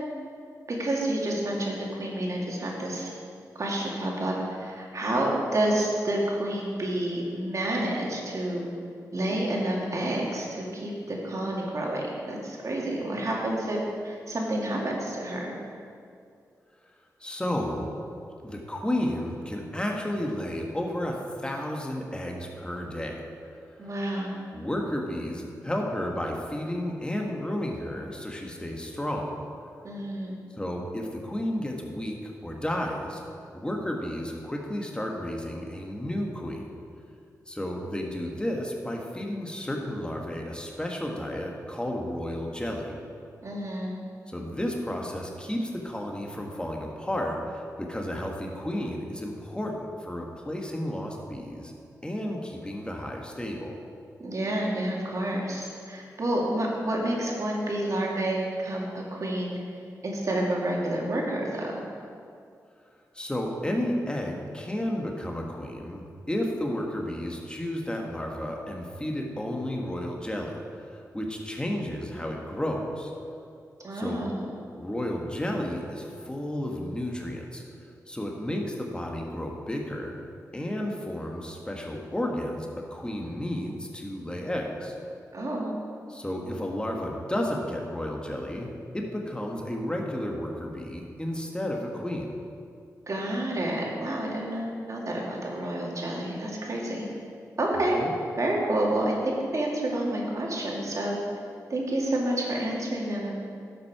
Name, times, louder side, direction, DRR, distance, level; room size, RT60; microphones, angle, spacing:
voice 1, 0.7-3.1 3.5-8.7 9.1-15.5 23.8-24.3 29.8-30.4 43.4-44.0 54.2-59.6 60.0-61.8 73.8-74.4 85.3-85.7 93.1-97.1 97.6-98.0 98.4-101.2 101.7-103.4, right 1 dB, 55° right, -2 dB, 2.3 m, -29 dB
voice 2, 17.2-17.9 18.4-21.2 21.4-23.2 24.5-29.4 30.6-33.2 33.5-36.8 37.5-43.0 44.3-51.7 52.0-53.8 63.1-73.1 73.9-74.2 74.7-77.6 78.1-80.2 80.5-84.9 86.1-92.4 97.9-98.1, left 1 dB, 15° left, 0 dB, 1.6 m, -32 dB
11.5 x 6.2 x 4.9 m, 2.4 s
cardioid pair, 55°, 7 cm